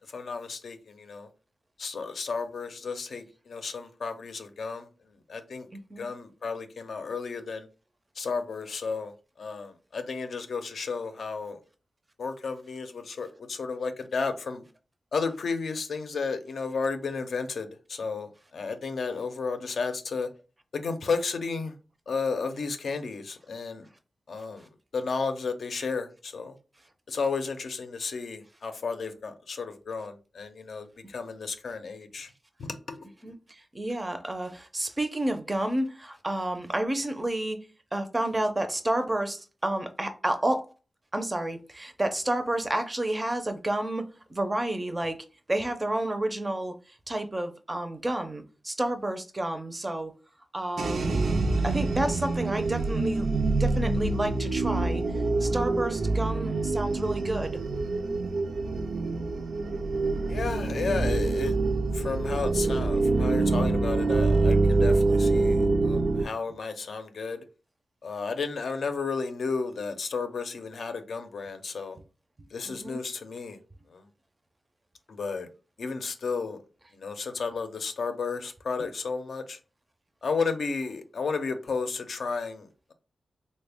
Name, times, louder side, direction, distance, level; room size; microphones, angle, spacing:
voice 1, 0.1-1.3 1.8-4.9 5.3-5.7 6.0-7.7 8.2-11.6 12.2-14.6 15.1-20.3 20.7-21.7 22.1-23.9 24.3-24.7 24.9-26.6 27.1-32.3 32.6-33.1 60.3-61.6 61.9-67.4 68.0-72.0 72.5-73.6 73.9-74.0 75.1-75.5 75.8-76.6 76.9-79.6 80.2-82.9, left 4 dB, 70° left, 0.5 m, -33 dB
voice 2, 33.2-37.7 37.9-40.7 41.1-45.2 45.5-46.8 47.1-50.1 50.5-51.2 51.6-53.3 53.6-55.0 55.4-57.6 72.7-73.0, right 1 dB, 20° right, 0.5 m, -30 dB
sound 1, 50.8-66.2, right 3 dB, 80° right, 0.4 m, -26 dB
3.3 x 2.1 x 3.4 m
wide cardioid pair, 110°, 0 cm